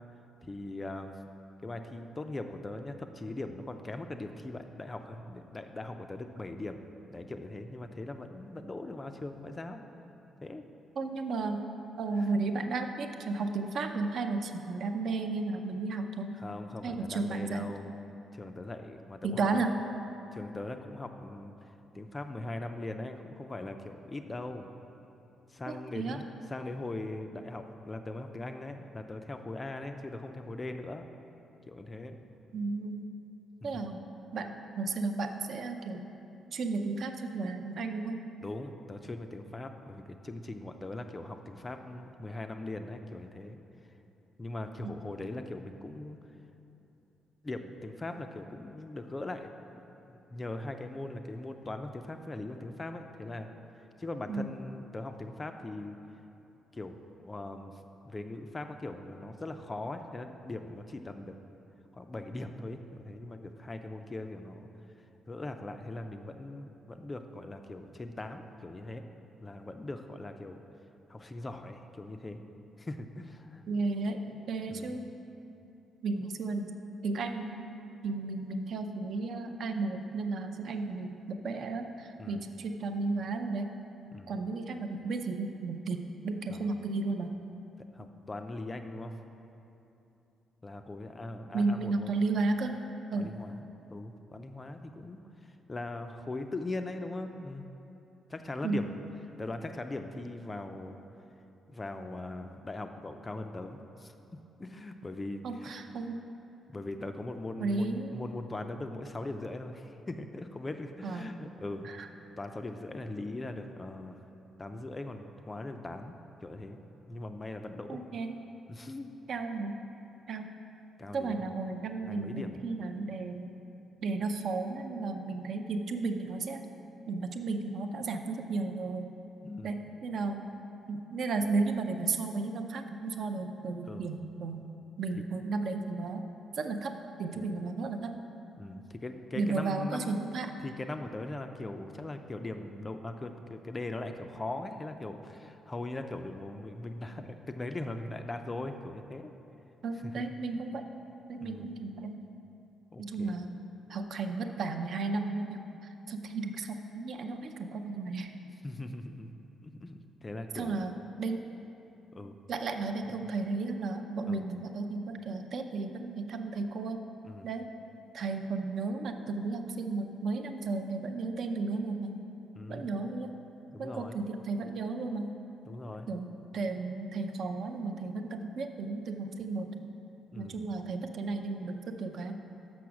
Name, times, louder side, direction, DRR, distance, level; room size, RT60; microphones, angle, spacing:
voice 1, 0.4-1.2 1.6-6.8 7.1-9.8 10.4-10.6 12.2-12.3 16.4-18.0 18.3-19.6 20.3-24.7 25.5-31.0 31.7-32.2 33.7-33.8 38.4-43.6 44.4-46.2 47.4-49.8 50.1-53.5 54.0-55.9 56.7-57.7 58.0-61.3 61.9-64.7 65.3-69.0 69.4-70.6 71.1-72.4 72.8-73.6 74.7-75.0 82.2-82.4 84.1-84.3 86.5-86.7 87.9-89.1 90.6-92.1 93.1-93.6 93.9-97.6 98.3-98.9 99.4-101.0 101.7-105.7 106.7-111.9 112.4-114.2 114.6-116.1 116.4-116.8 117.1-118.0 118.7-119.1 121.0-121.3 122.1-122.6 129.4-129.7 133.8-134.1 135.1-135.2 137.3-137.4 138.6-140.2 140.6-149.3 150.0-150.2 151.4-151.7 152.9-153.4 158.6-159.3 159.6-160.9 162.1-162.3 164.3-164.5 167.2-167.5 172.6-172.9 173.7-174.2 175.7-176.1 180.3-180.7, left 2 dB, 20° left, 7 dB, 0.3 m, -40 dB
voice 2, 11.0-11.6 12.0-16.4 16.8-17.7 19.2-19.8 25.7-26.2 32.5-33.0 33.6-34.1 34.3-36.0 36.5-38.2 44.8-44.9 54.3-54.5 73.7-75.1 76.0-76.8 77.0-77.6 78.0-83.7 84.3-87.3 91.5-92.8 93.1-93.3 98.6-98.8 105.4-106.2 107.6-108.2 111.0-111.3 111.8-112.1 117.9-118.4 119.3-119.8 120.3-120.5 121.1-123.5 124.0-126.6 127.1-129.1 129.6-130.5 130.9-134.7 135.0-136.2 136.6-138.1 139.3-140.6 149.8-150.8 151.3-152.2 153.0-153.6 153.9-155.6 156.1-158.4 160.5-161.4 162.5-167.0 167.4-167.7 168.1-172.2 172.7-173.3 173.8-175.3 176.1-179.9 180.4-182.4, right 3 dB, 50° right, 6 dB, 0.5 m, -34 dB
6.2 x 6.1 x 5.8 m, 2.9 s
cardioid pair, 165°, 0 cm